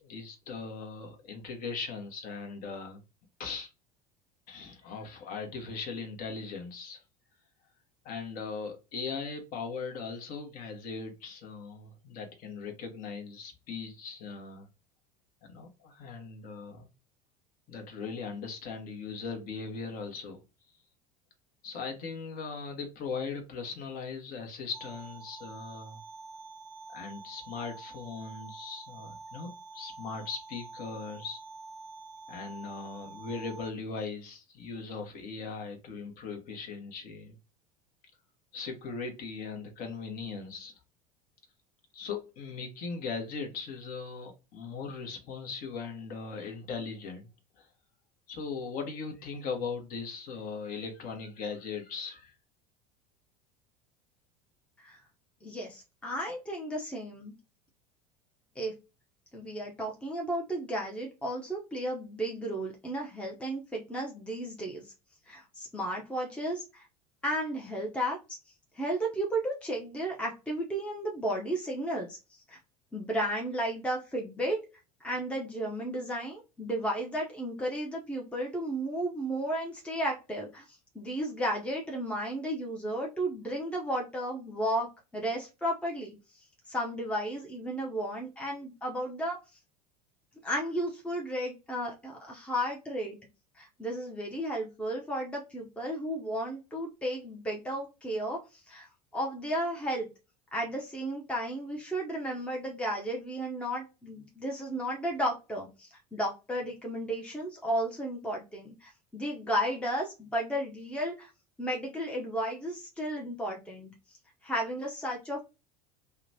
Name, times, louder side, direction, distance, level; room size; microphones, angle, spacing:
voice 1, 0.0-3.0 3.4-3.7 4.5-7.0 8.0-14.7 15.5-16.9 17.7-20.4 21.6-26.0 26.9-31.4 32.3-37.4 38.5-40.8 41.9-47.3 47.6-47.7 48.3-52.3, left 5 dB, 45° left, 1.0 m, -39 dB
sound 1, 24.7-33.7, right 3 dB, 70° right, 0.5 m, -47 dB
voice 2, 55.4-57.4 58.6-58.7 59.3-64.9 65.3-66.9 67.2-68.4 68.7-72.6 72.9-74.6 75.0-89.6 90.4-93.2 93.5-98.9 99.1-100.1 100.5-111.3 111.6-114.2 114.4-115.4, right 1 dB, 5° left, 0.7 m, -34 dB
2.8 x 2.2 x 2.6 m
figure-of-eight pair, 75°, 20 cm